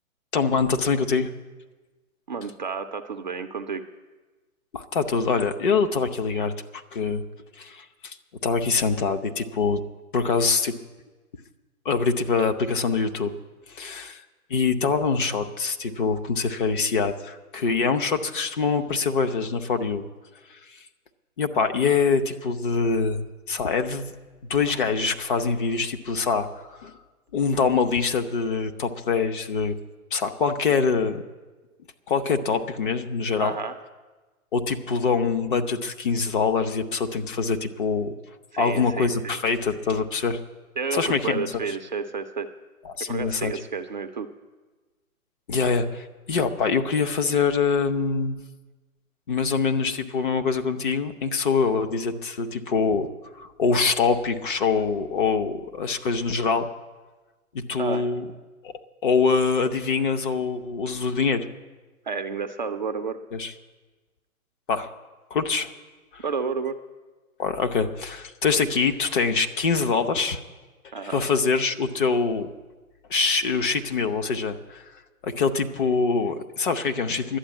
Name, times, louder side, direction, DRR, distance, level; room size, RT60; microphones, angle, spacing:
voice 1, 0.3-1.3 4.7-7.2 7.6-8.2 8.4-9.8 10.1-10.7 11.8-13.3 13.7-14.2 14.5-20.1 20.5-20.6 21.4-24.1 24.5-26.9 27.3-29.8 30.1-31.2 32.1-33.5 34.5-38.1 38.6-40.4 40.9-41.4 42.8-43.5 45.5-48.4 49.3-53.1 53.4-56.7 57.5-58.3 58.6-58.7 59.0-61.5 63.3-63.5 64.7-64.9 65.3-65.7 66.1-66.2 67.4-70.4 71.0-72.5 73.1-74.8 75.2-77.4, left 5 dB, 35° left, 6 dB, 0.7 m, -24 dB
voice 2, 2.3-3.9 17.7-18.0 33.4-33.8 38.5-39.4 40.8-42.5 43.0-44.3 57.8-58.0 62.1-63.2 66.2-66.8 70.9-71.2, right 5 dB, 35° right, 5 dB, 0.4 m, -31 dB
11.5 x 8.5 x 9.5 m, 1.3 s
figure-of-eight pair, 135°, 44 cm